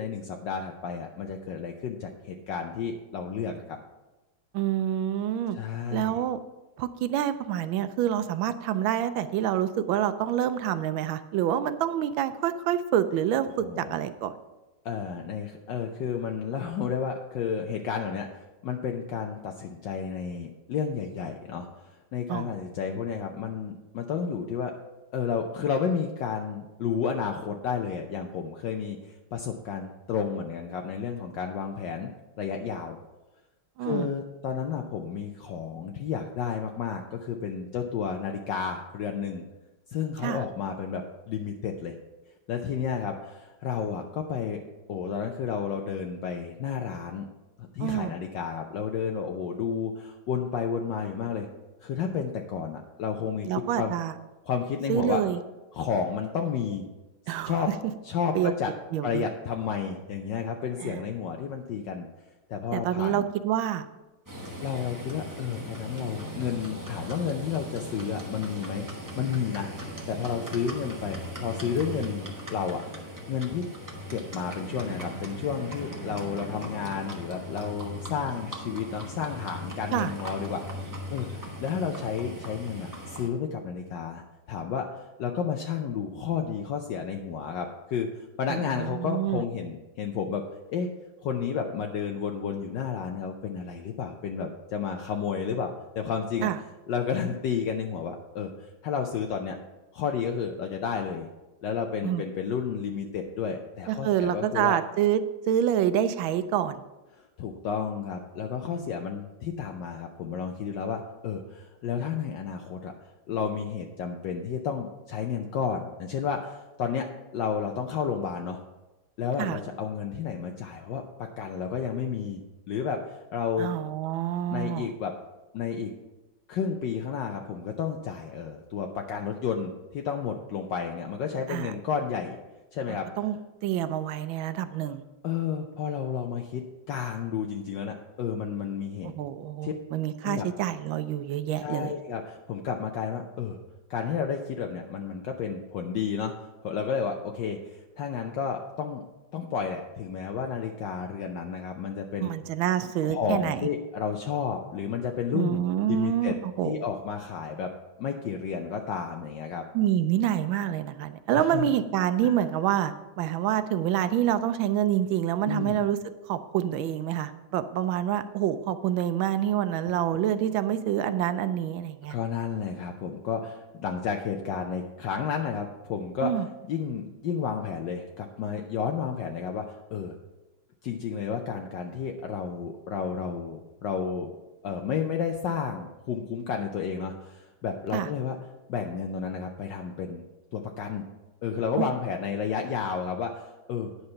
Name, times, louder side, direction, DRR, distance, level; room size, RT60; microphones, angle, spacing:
voice 1, 0.0-3.8 5.5-6.2 13.6-13.9 14.8-24.7 25.1-32.1 32.4-33.0 33.8-39.4 39.9-42.0 42.5-44.6 44.9-47.3 47.6-51.5 51.8-53.5 53.8-54.0 54.5-55.2 55.7-56.9 57.5-57.7 58.0-58.7 59.0-62.1 62.5-63.3 64.6-68.9 69.2-69.7 70.1-72.8 73.3-73.7 74.1-80.7 81.1-84.2 84.5-90.9 91.2-96.5 96.9-99.6 99.9-101.3 101.6-104.8 107.4-112.9 113.3-117.1 117.3-118.6 119.2-122.4 122.7-123.7 124.5-125.1 125.5-125.9 126.5-132.4 132.7-133.1 134.8-135.0 135.2-136.6 136.9-139.1 139.6-139.7 140.2-140.5 141.6-143.6 143.9-146.3 146.6-149.0 149.3-152.3 153.1-155.6 155.9-156.3 156.6-157.7 158.0-159.7 161.3-161.7 162.2-162.3 165.4-165.8 170.1-170.2 172.1-176.3 176.7-180.1 180.8-184.3 184.6-188.4 188.7-190.2 190.5-191.1 191.4-193.9, left 7 dB, 70° left, 3 dB, 1.2 m, -31 dB
voice 2, 4.5-5.6 5.9-6.4 6.8-14.4 22.3-22.5 33.8-34.1 40.2-40.4 47.8-48.1 53.4-54.1 54.9-55.4 57.3-57.6 58.3-58.5 58.9-59.2 60.8-61.0 62.7-63.9 79.9-80.1 88.5-89.4 96.4-96.6 102.0-102.2 103.9-105.2 105.5-106.8 108.7-108.9 119.4-119.6 123.6-124.9 131.5-131.7 132.9-133.4 133.6-135.0 139.0-141.9 152.2-153.7 155.3-156.7 159.7-166.0 166.3-172.2 176.2-176.5 187.9-188.1 191.8-191.9, right 11 dB, 80° right, 12 dB, 1.4 m, -27 dB
Livestock farm animals working animals, 64.3-83.3, equal, 15° right, 0.8 m, -38 dB
9.6 x 5.8 x 5.6 m, 1.1 s
omnidirectional pair, 2.2 m